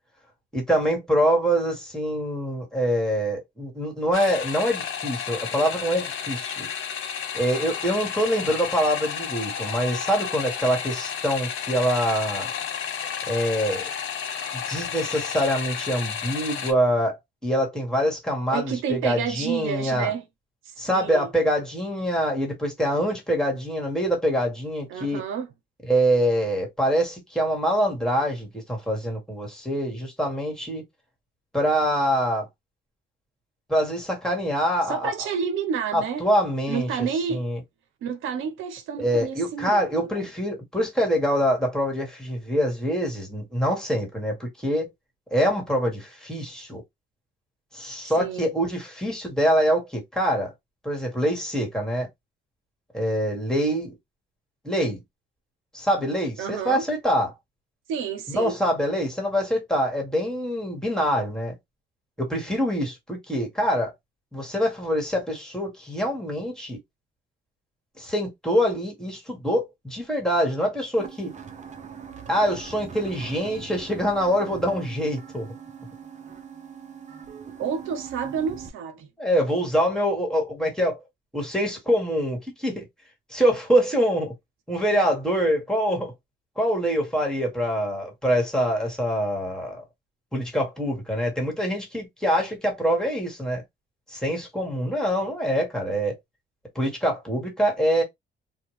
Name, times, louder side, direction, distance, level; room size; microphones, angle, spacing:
voice 1, 0.5-6.7 7.3-12.5 13.3-13.9 14.5-20.1 20.8-25.2 25.9-30.8 31.5-32.5 33.7-35.3 35.9-36.9 37.3-37.6 39.0-44.9 45.3-46.8 47.7-50.5 50.8-52.1 52.9-53.9 54.6-55.0 55.7-57.3 58.3-61.6 62.2-63.9 64.3-66.8 68.0-71.3 72.3-75.5 79.2-81.0 81.3-82.9 83.3-84.3 84.7-86.1 86.6-89.8 90.3-93.6 94.1-96.1 96.8-98.0, equal, 5° left, 1.6 m, -25 dB
sound 1, 4.1-16.7, left 7 dB, 80° left, 0.9 m, -32 dB
voice 2, 18.5-20.2 20.7-21.3 24.9-25.5 34.9-36.2 36.7-37.4 38.0-40.3 48.2-48.5 56.4-56.8 57.9-58.6 77.6-79.1, right 7 dB, 85° right, 0.6 m, -30 dB
sound 2, 71.0-78.7, right 7 dB, 35° right, 0.7 m, -41 dB
2.8 x 2.2 x 3.1 m
cardioid pair, 90°, 20 cm